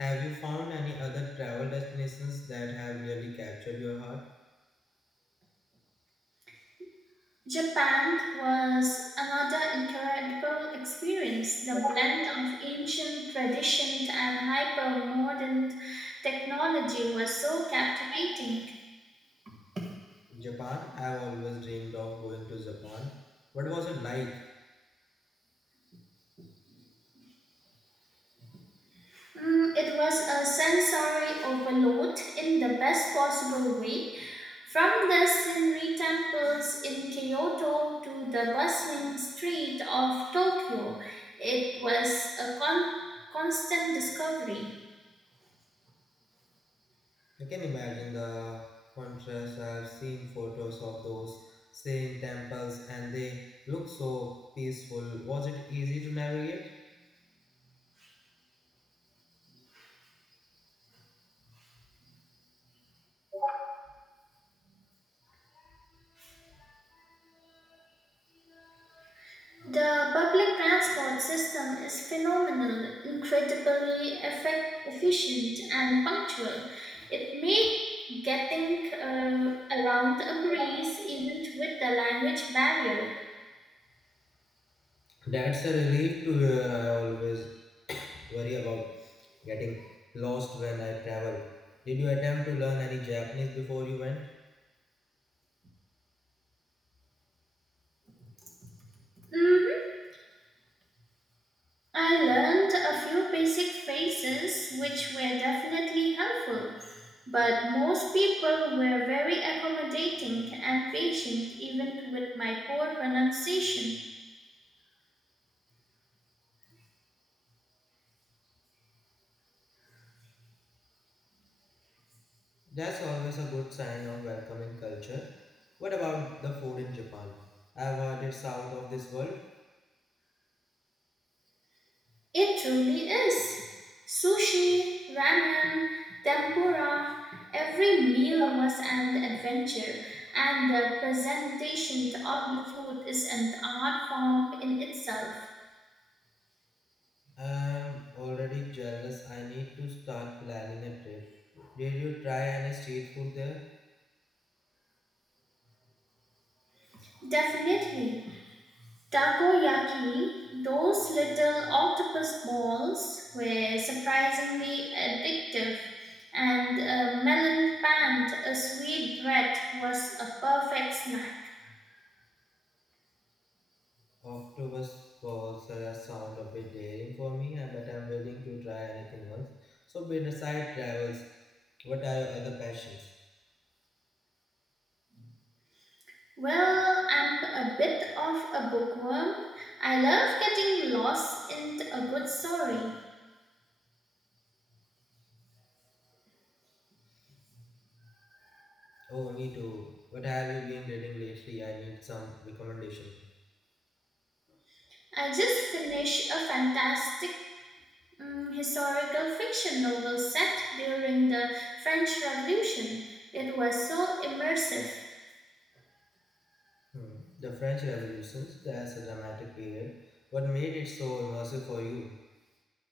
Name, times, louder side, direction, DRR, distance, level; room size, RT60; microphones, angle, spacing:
voice 1, 0.0-4.2 20.3-23.1 23.5-24.4 47.4-48.6 49.0-56.7 65.5-65.8 66.1-67.8 68.3-69.1 69.5-69.8 76.9-77.0 85.2-87.6 87.9-89.2 89.4-94.3 119.9-120.0 122.7-125.4 125.8-127.4 127.7-129.4 147.4-153.7 174.2-181.2 181.8-183.1 199.1-203.2 216.9-219.9 220.3-222.1, left 3 dB, 40° left, 1 dB, 1.0 m, -36 dB
voice 2, 7.5-18.7 19.8-19.9 29.1-42.9 43.3-44.7 59.7-59.9 63.3-63.5 69.2-69.3 69.6-77.8 78.1-83.1 99.3-99.8 101.9-106.9 107.3-114.0 132.3-133.6 134.1-145.4 157.2-158.5 159.1-171.3 186.4-193.0 205.1-207.3 208.2-215.0, right 1 dB, 30° right, -2 dB, 1.5 m, -29 dB
10.0 x 5.2 x 4.6 m, 1.3 s
wide cardioid pair, 175°, 0 cm